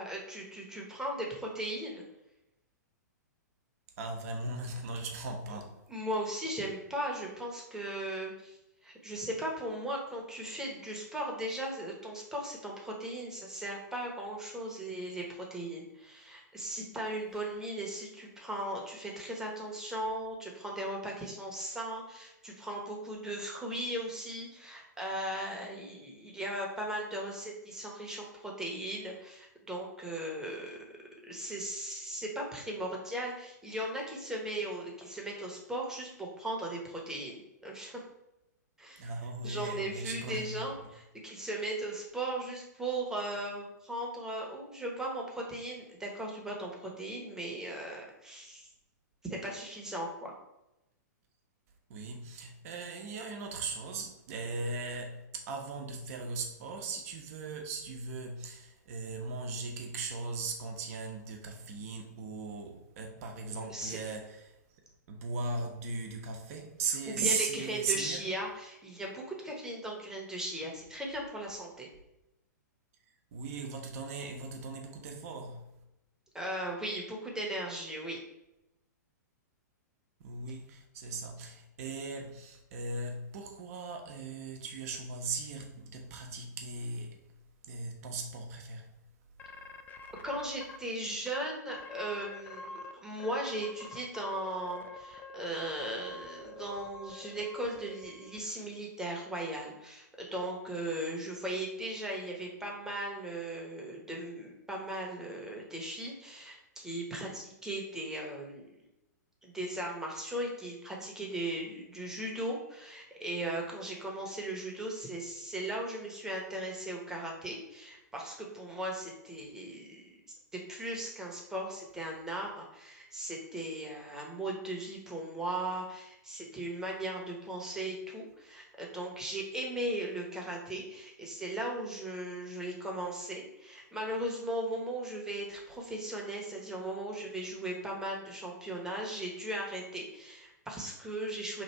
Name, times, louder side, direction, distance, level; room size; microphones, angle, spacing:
voice 1, 0.0-2.0 5.9-8.6 8.8-30.8 31.3-38.0 38.8-39.1 39.4-48.7 49.2-50.3 63.7-64.0 67.1-71.9 76.3-78.2 90.2-108.7 109.4-120.1 120.7-141.6, right 1 dB, 5° right, 0.8 m, -38 dB
voice 2, 4.0-5.8 39.0-40.9 51.9-64.6 65.1-68.2 73.3-75.6 80.2-87.3 87.6-88.9, right 3 dB, 55° right, 0.8 m, -38 dB
sound 1, 89.4-90.8 91.3-91.4 91.7-92.9 93.2-98.4, left 2 dB, 20° left, 0.3 m, -46 dB
3.0 x 2.5 x 4.3 m
hypercardioid pair, 115°, 10 cm